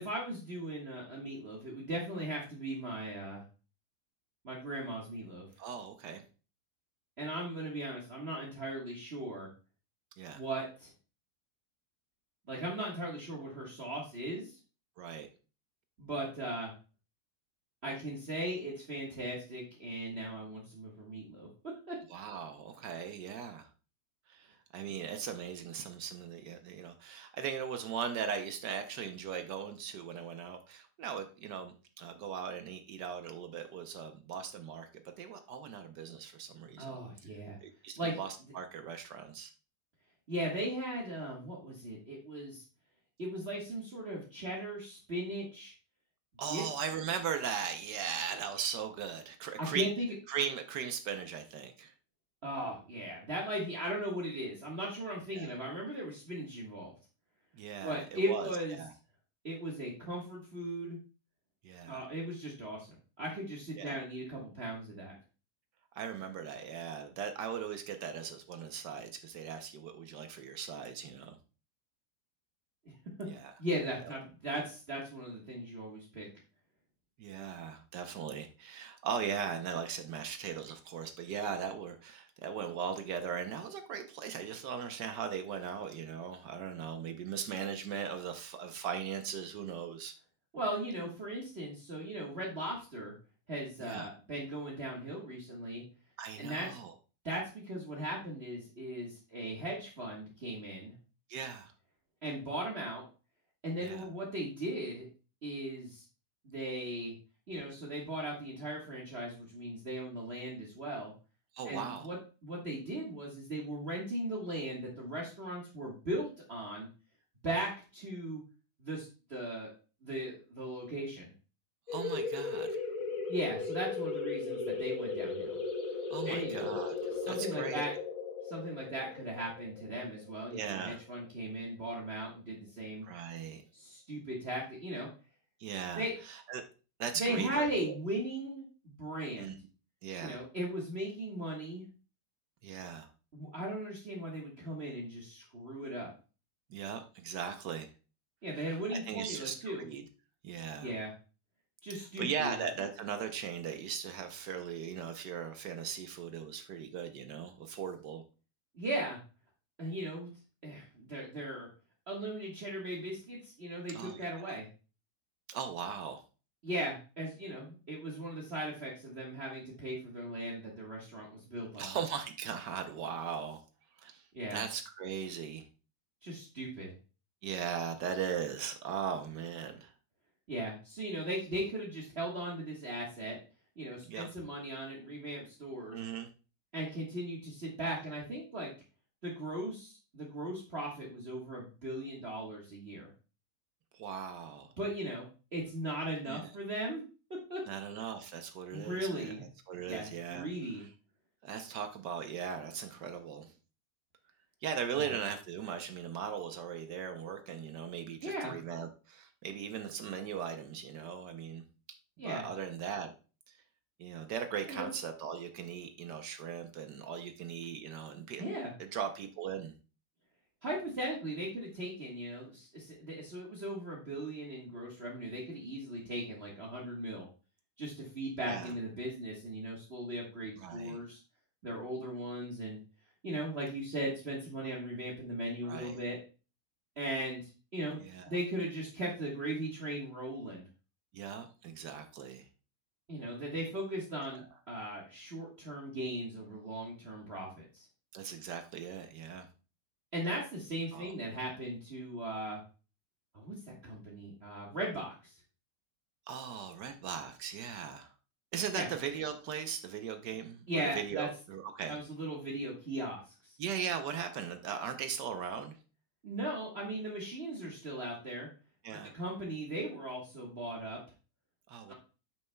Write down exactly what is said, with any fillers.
if I was doing a, a meatloaf, it would definitely have to be my uh, my grandma's meatloaf. Oh, okay. And I'm gonna be honest, I'm not entirely sure Yeah. what like I'm not entirely sure what her sauce is, Right. but uh, I can say it's fantastic, and now I want some of her meatloaf. Wow, okay, yeah. I mean, it's amazing some some of the, yeah, the, you know, I think it was one that I used to actually enjoy going to when I went out. When I would, you know, uh, go out and eat, eat out a little bit was uh, Boston Market, but they were all went out of business for some reason. Oh yeah, It used to be like Boston Market restaurants. yeah, they had um, what was it? It was it was like some sort of cheddar spinach Oh, dip. I remember that. Yeah, that was so good. Cre- I Cream, can't think. Of, cream, cream spinach, I think. oh yeah, that might be. I don't know what it is. I'm not sure what I'm Yeah, thinking of. I remember there was spinach involved, yeah, but it it was. Yeah, was it was a comfort food. yeah, Uh, it was just awesome. I could just sit yeah. down and eat a couple pounds of that. I remember that. Yeah, that I would always get that as as one of the sides because they'd ask you what would you like for your sides, you know. Yeah, Yeah, that, that that's that's one of the things you always pick. yeah, definitely. Oh yeah, and then like I said, mashed potatoes, of course. But yeah, that were that went well together, and that was a great place. I just don't understand how they went out. You know, I don't know. Maybe mismanagement of the f- of finances. Who knows? Well, you know, for instance, so you know, Red Lobster has Yeah, uh, been going downhill recently, I and that's know. that's because what happened is is a hedge fund came in Yeah, and bought them out, and then yeah, wh- what they did is they, you know, so they bought out the entire franchise, which means they own the land as well. Oh, And wow. what what they did was is they were renting the land that the restaurants were built on back to the s- the the the location. Oh my god. Yeah, so that's one of the reasons that they went downhill. Oh And, my you know, god. That's something like great. that something like that coulda happened to them as well. You know, a Yeah, hedge fund came in, bought them out, and did the same right. stupid tactic. You know, Yeah. they Uh, that's they great, right had a there. winning Mm. brand. You Yeah, know, it was making money. yeah. W I don't understand why they would come in and just screw it up. Yep, exactly. Yeah, they had a I winning think it's formula just too. greed. Yeah. Yeah, just But yeah, stupid. that that's another chain that used to have fairly, you know, if you're a fan of seafood, it was pretty good, you know, affordable. Yeah, uh, you know, eh, their their unlimited Cheddar Bay biscuits, you know, they Oh, took that yeah. away. Oh, wow. Yeah, as you know, it was one of the side effects of them having to pay for their land that the restaurant was built on. Oh my god, wow. Yeah, That's crazy. just stupid. Yeah, that is. Oh, man. Yeah, so, you know, they they could have just held on to this asset, you know, Yep. spent some money on it, revamped stores, Mhm. and continued to sit back, and I think, like, the gross the gross profit was over a billion dollars a year. Wow. But, you know, it's not enough Yeah, for them. not enough. That's what it is, man. Really, That's what it is, that's yeah. greedy. Let's talk about, yeah, that's incredible. Yeah, they really Yeah. didn't have to do much. I mean, the model was already there and working, you know, maybe just to Yeah, revamp, maybe even some menu items, you know. I mean, but yeah, other than that, you know, they had a great you know, concept, all you can eat, you know, shrimp and all you can eat, you know, and pe- yeah. it draw people in. Hypothetically, they could have taken, you know, s s th so it was over a billion in gross revenue. They could have easily taken like a hundred mil just to feed back Yeah, into the business and, you know, slowly upgrade right, stores, their older ones, and, you know, like you said, spend some money on revamping the menu a little right. bit. And, you know, Yeah, they could have just kept the gravy train rolling. yeah, exactly. You know, that they focused on uh, short-term gains over long-term profits. That's exactly it. Yeah. And that's the same Oh, thing that happened to uh, oh, what's that company? Uh, Redbox. oh, Redbox. Yeah. Isn't that Yeah, the video place, the video game or the yeah, video? that's Okay. those little video kiosks. Yeah, yeah. What happened? Uh, aren't they still around? No, I mean the machines are still out there, but the Yeah. company they were also bought up. Oh,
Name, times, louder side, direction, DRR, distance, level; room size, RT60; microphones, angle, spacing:
voice 1, 0.0-3.4 4.4-5.5 7.2-9.5 10.3-10.9 12.5-14.6 16.0-16.7 17.8-21.5 21.9-22.0 36.8-37.6 38.0-38.2 40.3-42.6 43.2-45.7 46.5-46.6 49.6-50.1 52.4-56.9 57.8-58.8 59.4-61.0 61.9-65.1 72.8-72.9 73.6-76.3 90.5-93.1 93.5-95.8 96.4-96.7 97.2-100.9 102.2-103.0 103.6-105.1 105.4-106.0 106.4-107.1 107.5-111.1 111.6-112.2 112.4-116.9 117.4-118.4 118.8-119.7 120.0-121.3 123.3-125.6 126.2-126.7 127.2-127.9 128.4-133.1 133.7-135.1 136.0-136.2 137.2-139.5 140.2-141.8 143.3-146.1 148.4-149.8 150.8-151.1 151.8-152.6 158.7-159.2 159.8-160.3 160.6-161.7 162.1-164.7 166.6-172.0 174.3-174.6 176.2-176.9 180.5-183.4 183.8-186.0 186.7-188.7 189.2-193.1 194.8-197.0 197.5-197.6 198.7-199.4 199.9-200.8 204.9-205.1 208.2-208.5 212.2-212.4 214.7-214.9 218.4-218.7 220.6-227.2 227.8-231.2 231.6-232.8 233.2-236.2 237.0-240.6 243.1-244.4 244.7-247.9 250.1-252.6 253.3-255.4 258.7-258.9 260.7-261.3 261.9-263.6 266.2-268.5 269.1-271.0 271.9-272.0, right 1 dB, 40° right, -3 dB, 1.7 m, -38 dB
voice 2, 5.6-6.2 10.2-10.4 15.0-15.3 22.1-23.7 24.3-36.9 37.6-39.5 46.4-49.9 50.3-51.9 55.3-55.5 57.5-58.9 61.6-62.0 63.8-64.0 65.9-71.4 73.3-73.5 77.2-90.1 93.8-94.1 96.2-96.9 101.3-101.7 103.8-104.1 111.5-112.1 121.9-122.8 126.1-127.0 127.3-127.8 130.5-131.0 133.0-133.6 135.6-136.6 137.0-138.0 139.4-139.5 140.0-140.4 142.6-143.1 146.7-147.9 148.5-150.0 150.4-150.9 151.9-158.2 163.9-164.6 165.5-166.2 171.8-173.6 174.0-175.6 177.4-179.9 184.1-184.3 185.9-186.3 193.9-194.7 196.3-196.5 197.7-199.4 199.7-200.5 200.8-200.9 201.4-203.5 204.6-211.7 212.2-213.1 213.5-213.6 214.0-218.4 218.8-219.7 228.5-228.7 230.6-231.0 235.6-236.0 238.0-238.4 241.1-242.5 244.3-244.4 248.1-249.5 250.9-251.1 256.3-258.1 258.5-262.0 263.6-265.8 268.8-269.1 271.7-271.9, right 8 dB, 85° right, 7 dB, 1.4 m, -39 dB
sound 1, 121.9-131.2, left 4 dB, 55° left, 1.5 m, -37 dB
9.5 x 8.6 x 2.2 m, 0.34 s
omnidirectional pair, 1.8 m